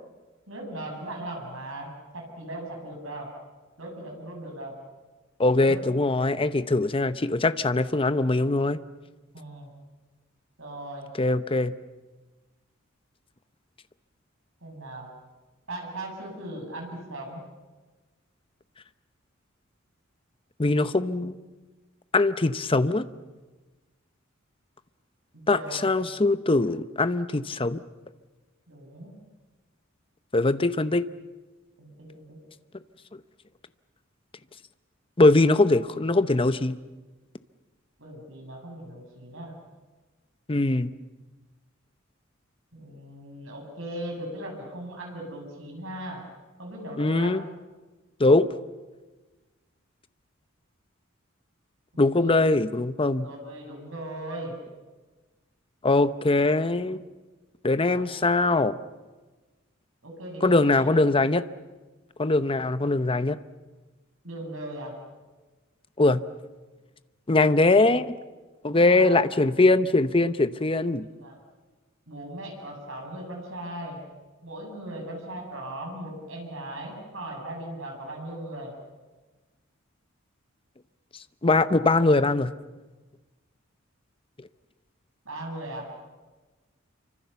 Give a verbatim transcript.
Ok, đúng rồi, em chỉ thử xem là chị có chắc chắn với phương án của mình không thôi. Ok, ok. Vì nó không ăn thịt sống á. Tại sao sư tử ăn thịt sống? Phải phân tích, phân tích. Bởi vì nó không thể nó không thể nấu chín. Bởi vì nó không thể nấu chín à? Ừ. Uhm, ok, thế tức là tớ không ăn được đồ chín ha, không biết nấu đồ ăn. Ừ, đúng. Đúng không đây? Đúng không? Rồi, đúng rồi. Ok. Đến em sao? Ok, đến Con đường nào con đường dài nhất? Con đường nào là con đường dài nhất? Đường đời à? Ủa, nhanh thế. Ok, lại chuyển phiên, chuyển phiên, chuyển phiên. Bố mẹ có sáu người con trai, mỗi người con trai có một em gái, hỏi gia đình đó có bao nhiêu người? Ba, một ba người, ba người. Ba người à?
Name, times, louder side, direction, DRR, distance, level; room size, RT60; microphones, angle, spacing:
voice 1, 0.5-3.3 3.8-4.8 5.7-5.9 6.7-7.1 9.3-9.7 10.6-11.1 14.6-15.1 15.7-17.4 25.3-25.8 28.7-29.1 31.8-32.4 38.0-39.5 42.7-46.2 46.6-47.4 52.2-52.4 53.2-54.6 57.9-58.0 60.0-60.8 64.2-65.0 68.7-69.1 71.2-71.4 72.1-74.0 74.4-78.7 85.2-85.9, right 1 dB, 75° right, 1 dB, 7.7 m, -38 dB
voice 2, 5.4-8.8 11.2-11.7 20.6-21.3 22.1-23.1 25.5-27.8 30.3-31.0 35.2-36.8 40.5-40.9 47.0-47.4 48.2-48.5 52.0-53.3 55.8-57.0 57.6-58.8 60.4-61.4 62.2-63.4 66.0-66.2 67.3-68.2 68.6-71.1 81.4-82.5, left 2 dB, 25° left, 13 dB, 0.8 m, -22 dB
28.0 x 25.0 x 7.0 m, 1.2 s
head